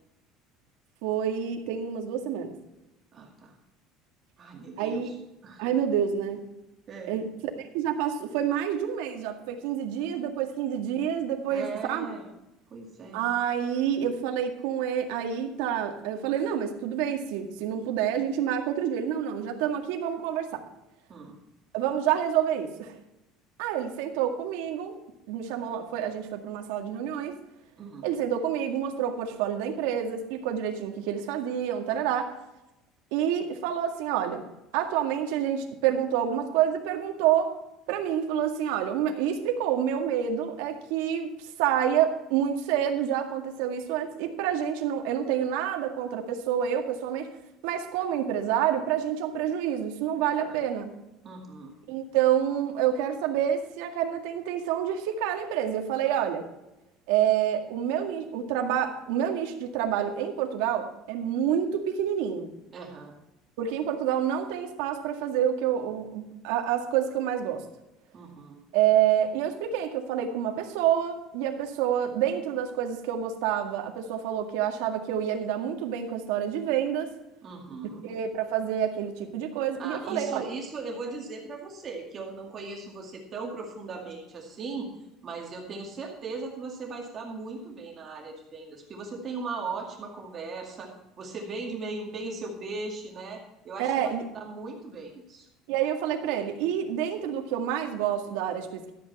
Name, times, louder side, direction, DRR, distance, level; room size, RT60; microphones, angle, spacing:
voice 1, 1.0-2.5 4.8-5.1 5.6-6.4 7.1-7.3 7.6-12.1 13.1-20.6 21.7-23.0 23.6-25.0 25.3-27.4 28.0-32.3 33.1-34.4 34.7-37.5 37.9-47.3 47.6-50.9 51.9-56.4 57.1-62.5 63.6-67.7 68.7-77.1 78.0-80.5 93.8-94.2 95.7-98.9, right 9 dB, 80° right, 3 dB, 1.9 m, -28 dB
voice 2, 3.1-3.5 4.4-5.1 5.4-5.6 6.9-7.1 11.5-12.3 12.7-13.2 21.1-21.4 27.8-28.1 50.4-50.6 51.2-51.8 62.7-63.1 68.1-68.6 77.4-78.1 79.8-84.9 85.2-90.9 91.2-94.0 94.4-95.5, right 3 dB, 25° right, 0 dB, 2.1 m, -38 dB
13.0 x 9.0 x 4.2 m, 0.95 s
cardioid pair, 175°, 0 cm